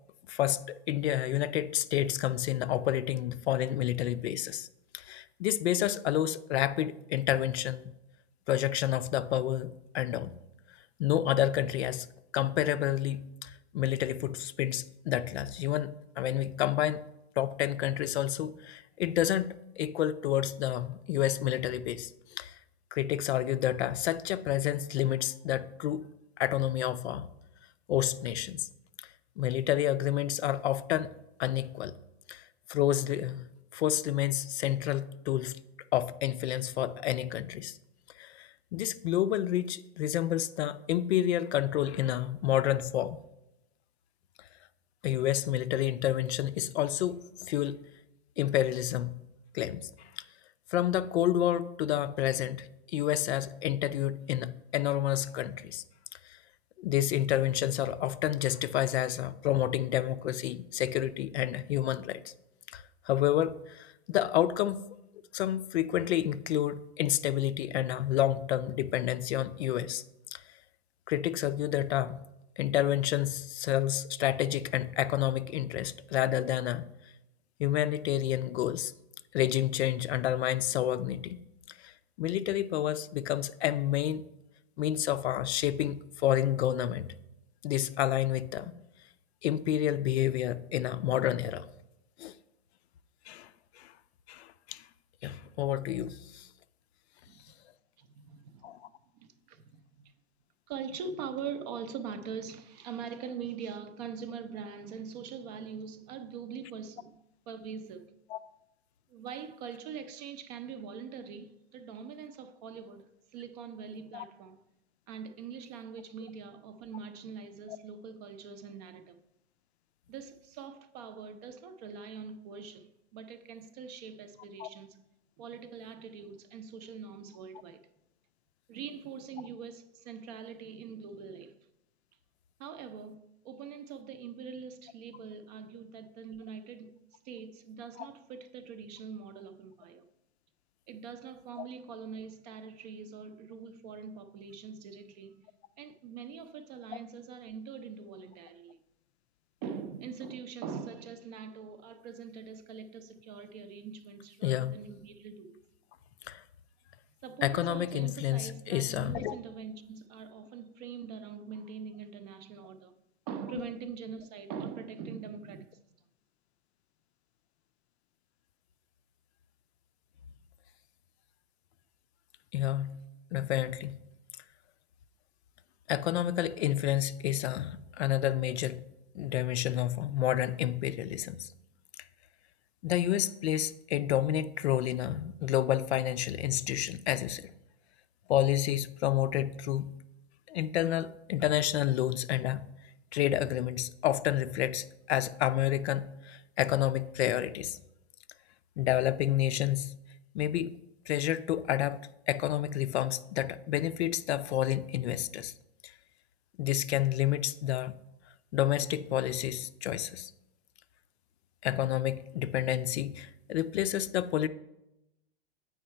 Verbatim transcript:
First, India, United States comes in operating foreign military bases. These bases allows rapid intervention, projection of the power, and all. No other country has comparably military footprints that large. Even when we combine top ten countries also, it doesn't equal towards the U S military base. Critics argue that uh, such a presence limits the true autonomy of uh, host nations. Military agreements are often unequal. Force, force remains central tool of influence for any countries. This global reach resembles the imperial control in a modern form. The U S military intervention is also fuel imperialism claims. From the Cold War to the present, U S has interviewed in enormous countries. These interventions are often justified as uh, promoting democracy, security, and human rights. However, the outcome some frequently include instability and a long-term dependency on U S. Critics argue that uh, intervention serves strategic and economic interest rather than uh, humanitarian goals. Regime change undermines sovereignty. Military powers becomes a main means of uh, shaping foreign government. This align with the imperial behavior in a modern era. Yeah, over to you. Cultural power also matters. American media, consumer brands, and social values are globally pers- pervasive. While cultural exchange can be voluntary, the dominance of Hollywood, Silicon Valley platform, and English language media often marginalizes local cultures and narrative. This soft power does not rely on coercion, but it can still shape aspirations, political attitudes, and social norms worldwide, reinforcing U S centrality in global life. However, opponents of the imperialist label argue that the United States does not fit the traditional model of empire. It does not formally colonize territories or rule foreign populations directly, and many of its alliances are entered into voluntarily. Institutions such as NATO are presented as collective security arrangements rather Yeah, than imperial tools. Supporters economic also influence emphasize that is uh, U S interventions are often framed around maintaining international order, preventing genocide, or protecting democratic systems. yeah, definitely. Economical influence is uh, another major dimension of uh, modern imperialisms. The U S plays a dominant role in a global financial institution, as you said. Policies promoted through internal international loans and uh, trade agreements often reflects as American economic priorities. Developing nations may be pressured to adopt economic reforms that benefits the foreign investors. This can limit the domestic policies choices. Economic dependency replaces the political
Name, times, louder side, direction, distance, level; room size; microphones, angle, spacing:
voice 1, 0.3-4.7 4.9-7.9 8.5-10.3 11.0-12.1 12.3-17.0 17.4-22.6 22.9-26.0 26.4-27.3 27.9-28.7 29.0-31.1 31.4-32.0 32.3-35.6 35.9-37.8 38.2-43.2 45.0-47.8 48.4-49.2 49.5-49.9 50.2-50.3 50.7-55.8 56.2-56.4 56.8-62.3 62.7-64.8 65.3-70.0 70.3-70.4 71.1-72.2 72.6-76.8 77.6-78.9 79.3-81.4 81.8-81.9 82.2-84.2 84.8-87.1 87.6-88.7 89.4-91.7 92.2-92.3 93.3-93.5 93.8-93.9 94.3-94.8 95.2-96.5 98.6-98.8 108.3-108.4 114.1-114.2 124.6-124.7 154.4-154.8 156.3-156.4 157.4-159.4 172.5-173.0 173.3-174.0 175.9-178.8 179.1-181.5 182.8-187.5 188.3-190.0 190.5-192.7 193.1-197.8 198.8-200.0 200.3-200.7 201.1-205.5 205.8-205.9 206.6-207.9 208.5-210.3 211.6-214.5, left 12 dB, 70° left, 0.5 m, -29 dB
voice 2, 98.0-98.8 99.1-100.1 100.7-107.2 107.5-108.1 109.1-114.6 115.1-119.2 120.1-125.0 125.4-127.8 128.7-131.5 132.6-136.9 137.2-140.0 140.9-145.4 145.8-148.8 149.6-155.6 157.2-162.9 163.3-165.8, right 6 dB, 40° right, 0.5 m, -43 dB
7.9 x 4.7 x 4.3 m
hypercardioid pair, 135°, 34 cm